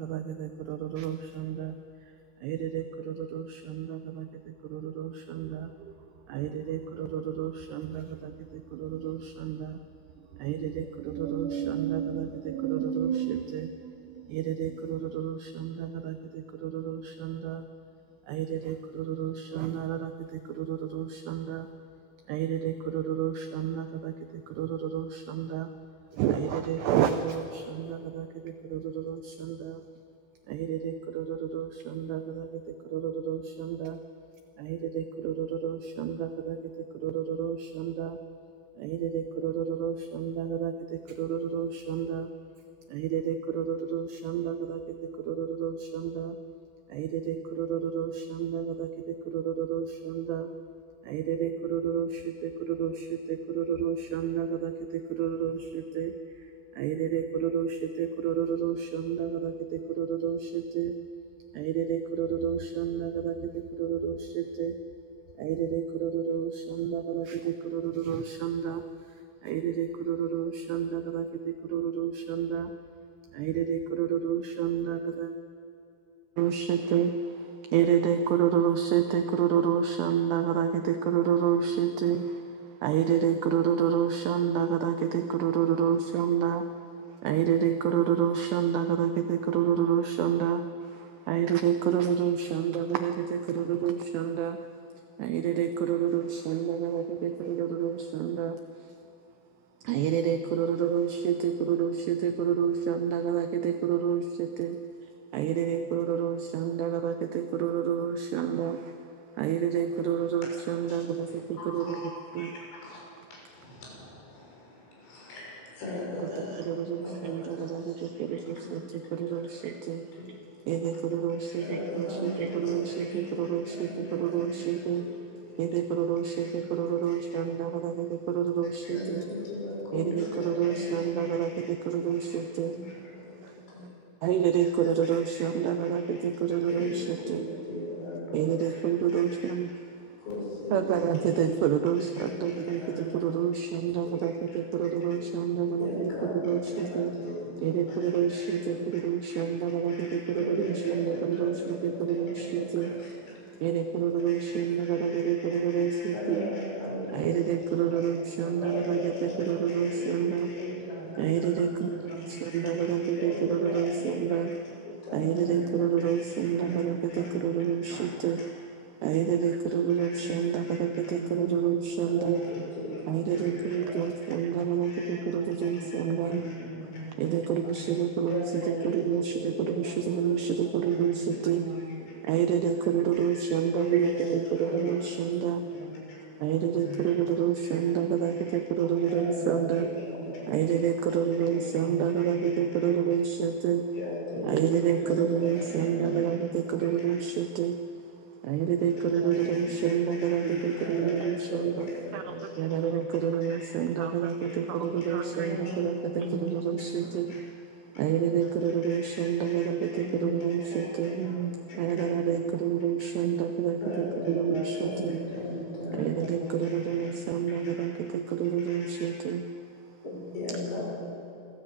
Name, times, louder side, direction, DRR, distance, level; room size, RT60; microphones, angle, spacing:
voice 1, 0.0-1.8 2.4-5.9 6.3-9.8 10.3-17.7 18.3-21.7 22.3-25.7 26.1-29.8 30.5-34.0 34.6-38.2 38.8-42.3 42.9-46.4 46.9-50.5 51.0-61.0 61.5-64.8 65.4-68.8 69.4-72.7 73.3-75.3 76.4-94.7 95.2-99.0 99.8-112.5 116.2-120.1 120.7-125.1 125.6-129.3 129.9-132.8 133.4-133.7 134.2-137.4 138.3-140.2 140.7-147.1 147.6-152.9 153.6-156.5 157.1-160.5 161.2-164.5 165.1-168.4 168.9-172.4 173.1-176.4 177.2-181.7 182.2-185.7 186.4-189.9 190.5-193.9 194.4-207.5 208.0-215.2 215.9-219.5, right 9 dB, 85° right, 8 dB, 2.4 m, -29 dB
voice 2, 111.3-112.1 112.4-113.0 113.3-116.5 117.0-119.8 120.2-120.3 121.4-125.8 126.2-126.5 127.1-127.4 128.8-131.7 132.0-132.4 132.7-134.1 135.1-135.5 136.1-136.2 136.7-139.5 140.2-141.4 141.8-141.9 142.2-143.4 144.0-144.3 145.8-148.6 148.9-149.0 149.3-149.5 149.9-153.7 154.3-157.3 158.0-158.1 158.6-161.3 162.2-165.4 166.0-166.8 167.1-167.2 167.8-168.5 170.0-170.8 171.0-171.1 172.1-174.4 174.8-175.2 175.6-176.6 176.9-177.0 178.3-180.6 180.9-181.0 183.3-185.6 186.1-186.2 187.0-187.1 187.6-187.8 188.2-188.6 189.0-190.8 191.1-191.2 191.5-191.8 192.2-192.9 193.9-196.3 196.8-197.2 199.3-202.9 203.4-203.8 204.5-204.6 205.0-205.8 207.3-207.4 208.9-210.1 210.6-211.1 211.7-212.1 213.8-216.3 216.6-217.9 218.7-219.1 220.4-220.8, left 1 dB, 75° left, -4 dB, 8.7 m, -39 dB
voice 3, 156.4-159.2 160.6-162.4 162.8-163.0 165.2-166.1 166.4-167.3 167.8-168.1 170.2-172.5 172.9-173.5 175.0-177.9 179.6-182.4 184.7-185.1 185.6-186.0 186.5-187.2 189.1-190.3 191.2-192.5 194.4-196.2 196.6-196.9 198.9-199.7 200.9-201.1 204.6-207.2 209.9-212.2 215.0-216.7 220.0-220.8, left 1 dB, 20° left, -3 dB, 4.0 m, -40 dB
25.5 x 14.5 x 8.1 m, 2.7 s
omnidirectional pair, 5.8 m